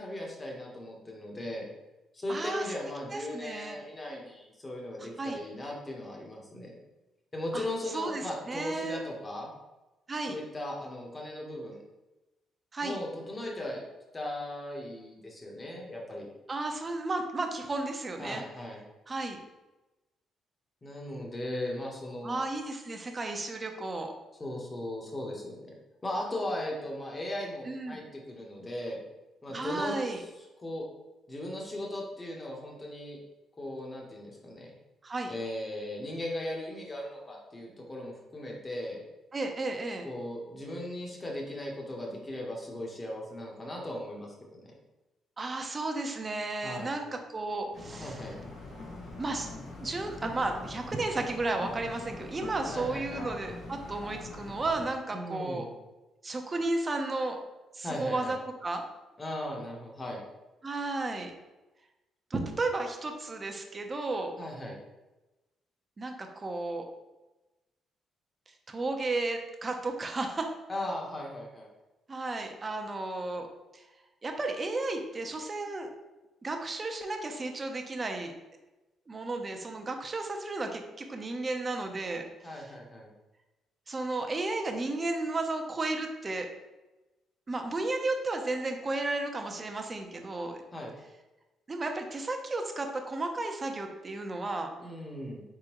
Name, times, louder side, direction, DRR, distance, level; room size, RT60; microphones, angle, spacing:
voice 1, 0.0-1.6 2.1-6.8 7.3-9.5 10.3-11.8 12.8-13.8 14.1-16.3 18.2-18.8 20.8-22.4 24.4-25.7 26.0-29.0 29.4-29.9 30.6-30.8 31.3-33.2 33.6-34.7 35.3-39.0 40.0-44.7 46.6-46.9 48.0-48.4 52.7-53.3 55.1-55.7 57.8-58.3 59.2-60.2 64.4-64.8 70.7-71.7 82.4-83.1 90.7-90.9 94.8-95.4, left 1 dB, 25° left, -1 dB, 1.1 m, -37 dB
voice 2, 2.3-2.7 3.1-3.8 5.0-5.4 7.5-7.6 7.9-9.0 10.1-10.4 12.7-13.0 16.5-18.4 19.1-19.4 22.2-24.1 27.7-28.0 29.5-30.2 35.0-35.3 39.3-40.1 45.4-48.3 49.2-49.5 49.8-55.7 56.2-57.4 57.7-58.4 58.6-58.8 60.6-61.3 62.3-64.3 66.0-66.9 68.7-70.5 72.1-73.5 73.7-73.9 74.2-75.9 76.4-78.3 79.1-82.5 83.9-86.5 87.5-90.6 91.7-94.7, right 2 dB, 30° right, 4 dB, 0.6 m, -33 dB
sound 1, 47.7-54.9, left 2 dB, 70° left, 1.3 m, -43 dB
4.0 x 3.6 x 3.0 m, 1.1 s
cardioid pair, 90°, 0 cm